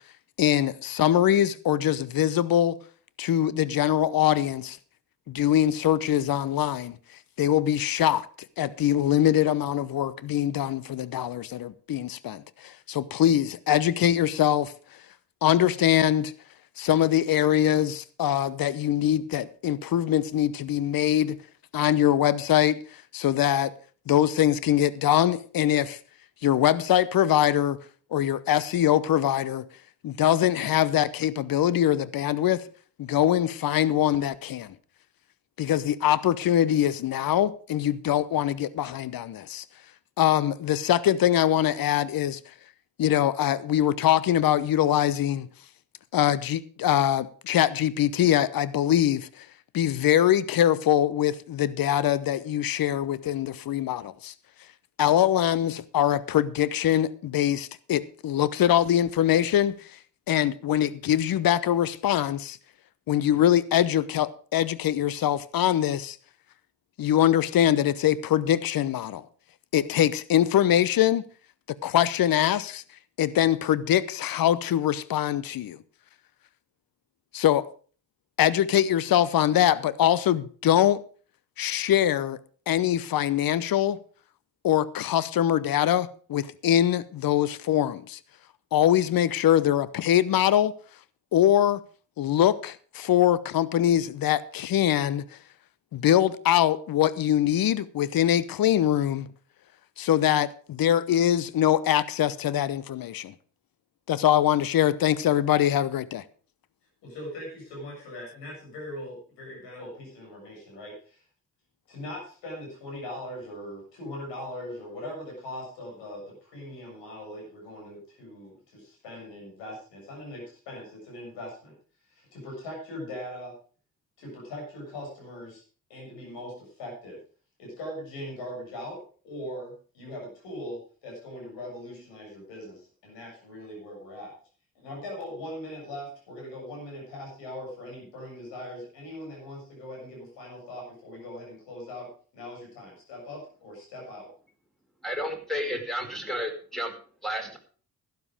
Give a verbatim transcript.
in summaries or just visible to the general audience doing searches online, they will be shocked at the limited amount of work being done for the dollars that are being spent. So please educate yourself, understand some of the areas uh, that you need, that improvements need to be made on your website so that those things can get done. And if your website provider or your S E O provider doesn't have that capability or the bandwidth, go and find one that can, because the opportunity is now and you don't want to get behind on this. Um, the second thing I want to add is, you know, uh, we were talking about utilizing uh, G, uh, Chat G P T, I, I believe. Be very careful with the data that you share within the free models. L L Ms are a prediction based, it looks at all the information, and when it gives you back a response, when you really edu- educate yourself on this, you understand that it's a prediction model. It takes information, the question asks, it then predicts how to respond to you. So educate yourself on that, but also don't share any financial or customer data within those forums. Always make sure they're a paid model, or look for companies that can build out what you need within a clean room so that there is no access to that information. That's all I wanted to share. Thanks, everybody. Have a great day. Well, Joe, thank you so much for that. And that's a very, real, very valuable piece of information, right? To not spend the twenty dollars or two hundred dollars or whatever the cost of the, the premium model that you're going to, to, to spend and invest in. It's not an expense, it's an investment. To protect your data, to protect your customers, and to be most effective. It's garbage in, garbage out, or you have a tool that's going to revolutionize your business. And that's really where we're at. And I've got about one minute left. We're going to go one minute past the hour for any burning desires. Anyone that wants to go ahead and give a final thought before we go ahead and close out, now is your time. Step up or step out. I don't think it, I'm just going to jump last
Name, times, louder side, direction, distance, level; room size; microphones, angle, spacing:
voice 1, 0.4-2.8 3.2-4.8 5.3-7.0 7.4-8.3 8.6-14.7 15.4-16.3 16.8-21.4 21.7-23.7 24.1-26.0 26.4-27.8 28.1-29.6 30.0-32.6 33.0-34.7 35.6-39.6 40.2-42.4 43.0-45.5 46.1-49.4 49.7-54.3 55.0-59.7 60.3-62.6 63.1-66.2 67.0-69.2 69.7-71.3 71.8-72.8 73.2-75.8 77.3-77.7 78.4-81.0 81.6-82.4 82.7-84.0 84.6-88.2 88.7-90.8 91.3-91.8 92.2-95.2 95.9-99.3 100.0-103.3 104.1-106.2, left 11 dB, 55° left, 0.9 m, -23 dB
voice 2, 107.0-111.2 111.9-121.8 122.1-123.6 124.2-125.6 125.9-127.2 127.6-134.3 134.8-144.3, left 1 dB, 75° left, 7.4 m, -40 dB
voice 3, 145.0-146.9 147.2-147.6, equal, ahead, 4.3 m, -32 dB
12.0 x 11.0 x 5.0 m
hypercardioid pair, 45°, 42 cm